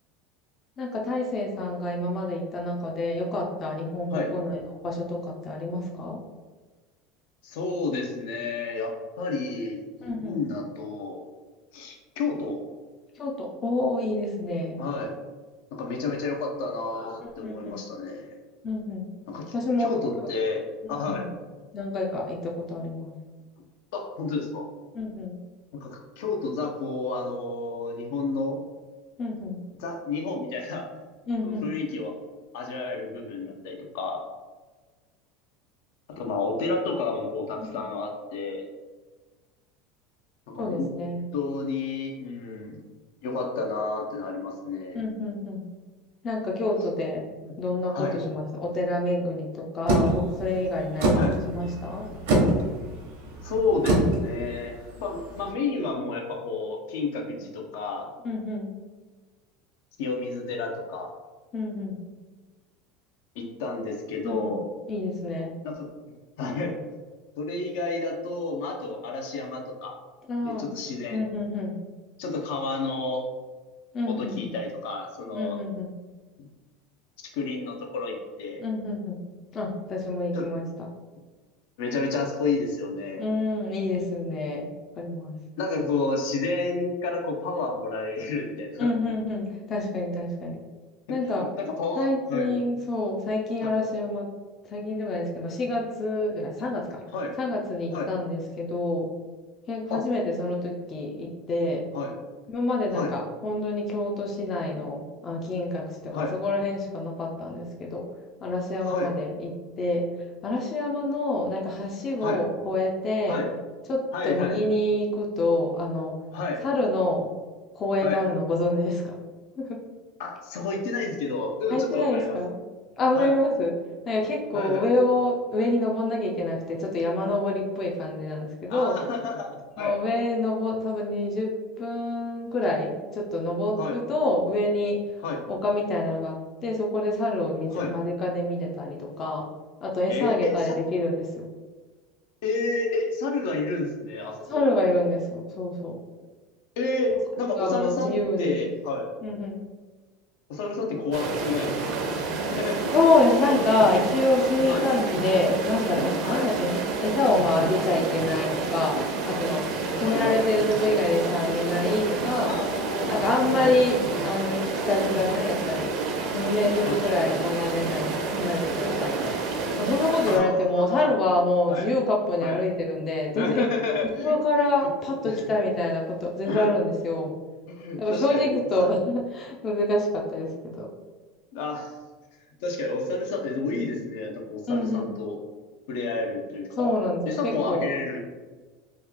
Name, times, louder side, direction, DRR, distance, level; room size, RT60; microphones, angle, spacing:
voice 1, 0.8-6.2 10.0-10.4 13.2-14.8 17.2-17.8 18.6-19.1 19.5-20.0 21.0-21.3 21.7-23.1 24.9-25.4 29.2-29.6 31.3-31.7 37.6-37.7 40.6-41.3 44.9-45.6 46.2-47.3 47.6-51.2 51.5-52.1 58.2-58.8 61.5-62.0 64.2-64.5 64.9-65.6 70.3-70.7 71.1-71.8 73.9-74.5 75.3-75.9 78.6-79.2 79.5-80.9 83.2-85.4 88.8-90.6 91.1-91.5 92.0-94.3 94.7-97.0 97.4-99.1 99.7-101.9 102.5-108.1 108.4-109.5 109.8-110.1 110.4-113.4 113.9-116.1 116.6-117.3 117.8-119.1 119.6-119.8 121.7-122.5 123.0-123.7 124.1-129.0 129.8-135.0 135.5-139.5 139.8-141.4 144.5-146.0 147.6-148.6 149.2-149.6 152.9-159.6 160.0-162.6 163.1-164.0 164.2-165.9 166.3-173.7 174.2-177.3 178.0-180.9 184.7-185.1 186.8-187.9, left 2 dB, 25° left, -1 dB, 0.4 m, -27 dB
voice 2, 7.4-11.2 11.7-12.6 14.8-15.1 15.7-18.3 19.3-21.3 23.9-24.7 25.8-28.6 29.8-30.9 31.4-32.1 32.5-34.2 36.1-38.7 40.5-40.9 41.3-42.8 43.2-45.0 47.5-47.6 47.9-48.2 51.1-51.4 53.4-54.7 55.0-58.1 60.0-61.1 63.4-64.7 65.6-65.9 66.4-66.8 67.4-70.0 70.4-71.2 72.2-73.3 74.1-75.6 76.4-76.5 77.3-78.6 80.3-80.5 81.8-83.2 85.6-88.9 91.1-92.5 93.6-93.7 97.1-97.3 97.9-98.1 99.9-100.0 101.9-102.1 102.9-103.2 106.1-106.3 108.8-109.1 112.2-112.4 113.3-113.5 114.1-114.6 116.3-116.6 118.0-118.2 120.2-122.4 123.1-123.4 124.5-124.9 128.7-130.0 133.8-134.0 135.2-135.4 137.7-137.9 140.1-140.8 142.4-144.7 146.8-149.1 150.5-152.2 152.5-152.9 154.7-154.8 156.2-156.5 160.0-160.4 162.5-163.2 163.6-163.8 166.8-167.0 170.3-171.1 171.7-171.9 172.4-172.6 173.3-174.4 174.8-174.9 175.2-175.4 176.5-176.7 177.2-177.3 177.7-178.9 181.5-181.9 182.6-185.4 185.9-187.0 187.3-188.2, left 3 dB, 70° left, 2 dB, 0.6 m, -30 dB
sound 1, 49.9-55.5, right 1 dB, 80° right, 0.9 m, -25 dB
sound 2, 151.1-170.4, right 4 dB, 45° right, 0.5 m, -29 dB
3.1 x 2.3 x 3.5 m, 1.3 s
supercardioid pair, 155°, 0 cm